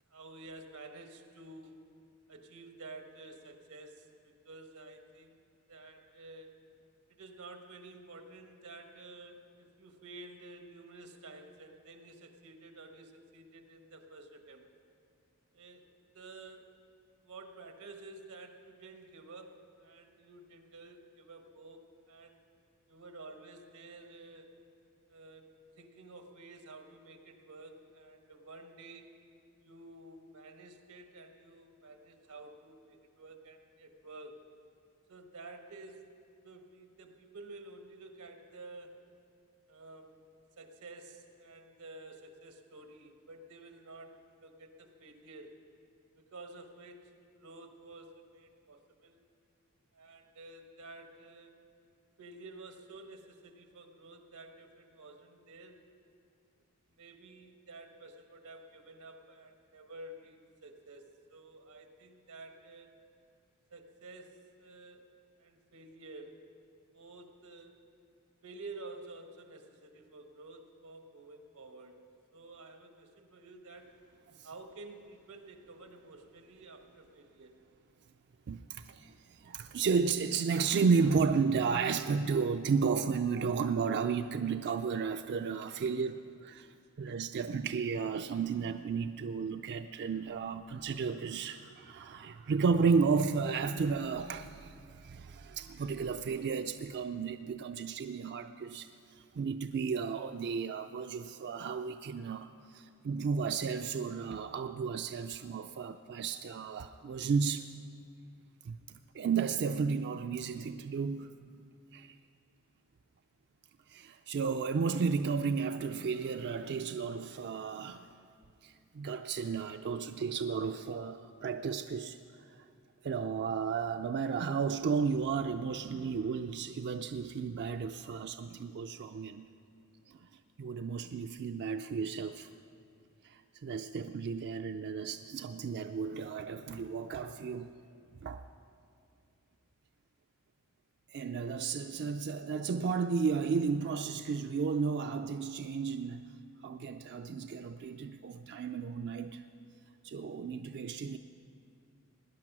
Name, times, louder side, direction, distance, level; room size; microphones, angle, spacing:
voice 1, 0.1-1.8 2.3-5.4 5.7-6.6 7.1-14.6 15.5-15.9 16.1-16.7 17.2-22.4 22.9-24.5 25.1-25.5 25.8-29.1 29.6-34.4 35.1-36.2 36.4-39.0 39.7-40.2 40.6-44.1 44.4-45.5 46.2-47.1 47.4-49.2 49.9-51.5 52.2-55.8 56.9-62.9 63.7-65.1 65.4-66.5 66.9-67.8 68.4-72.0 72.3-73.9 74.4-77.5, right 2 dB, 90° right, 1.3 m, -51 dB
voice 2, 78.5-98.9 99.3-107.7 108.7-111.3 111.9-112.2 113.9-118.1 118.6-122.2 122.5-122.6 123.0-129.5 130.1-130.2 130.6-132.5 133.2-137.7 138.2-138.4 141.1-146.3 146.6-149.4 150.0-151.2, right 5 dB, 50° right, 0.4 m, -33 dB
18.0 x 10.5 x 6.0 m
head